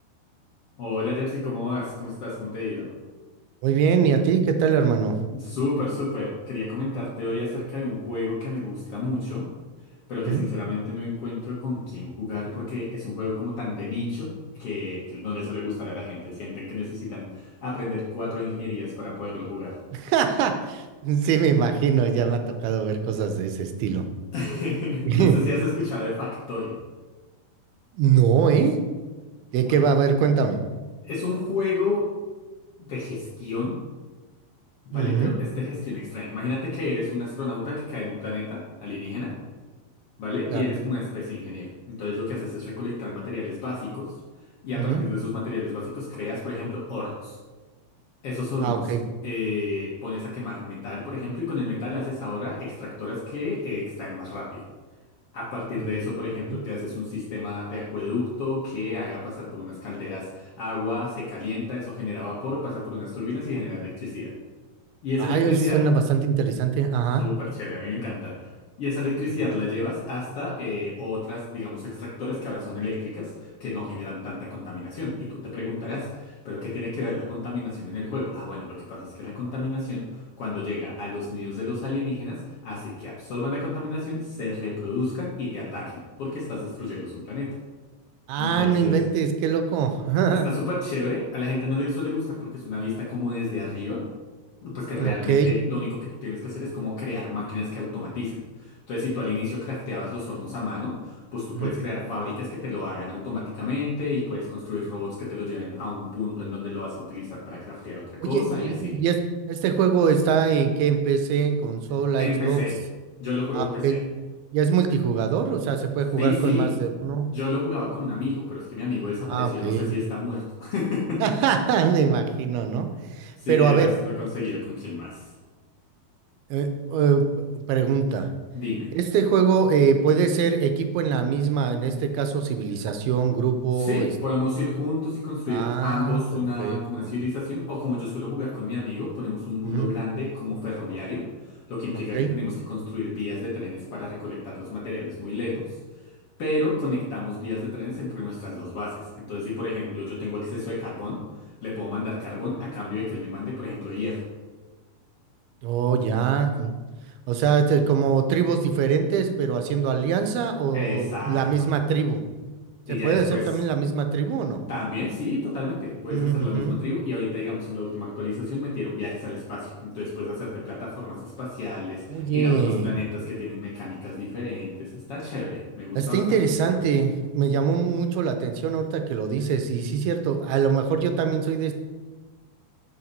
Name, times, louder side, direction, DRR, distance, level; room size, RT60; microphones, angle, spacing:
voice 1, 0.8-2.9 5.3-9.5 10.1-14.3 14.6-19.8 24.3-26.8 29.5-29.8 31.0-32.0 32.8-33.8 34.8-39.3 40.2-44.1 44.6-47.4 48.2-48.9 49.2-54.6 55.3-64.3 65.0-65.8 67.2-87.5 88.4-89.0 90.4-94.1 94.6-109.0 112.2-112.8 113.2-114.0 116.2-116.7 117.0-121.2 123.4-125.3 128.5-128.9 133.7-145.8 146.0-146.1 146.4-151.2 151.6-154.2 160.7-161.7 162.8-163.4 164.7-176.4 176.6-176.8, left 3 dB, 70° left, -5 dB, 1.3 m, -31 dB
voice 2, 3.6-5.2 10.3-10.4 19.9-24.0 25.1-25.4 27.9-28.8 29.5-30.6 34.9-35.3 40.5-40.7 44.7-45.0 48.6-49.0 55.8-56.6 65.2-67.3 88.3-90.5 95.0-95.5 101.6-101.7 108.2-109.2 109.5-112.6 113.5-114.0 114.5-117.3 119.3-119.9 121.2-123.9 126.5-127.3 127.6-128.3 129.0-134.1 135.5-137.1 139.6-139.9 142.1-142.4 155.6-156.7 157.3-162.2 162.9-164.6 166.1-166.8 172.1-172.9 176.0-181.7, right 7 dB, 85° right, 7 dB, 2.6 m, -23 dB
5.7 x 5.6 x 5.3 m, 1.3 s
omnidirectional pair, 4.4 m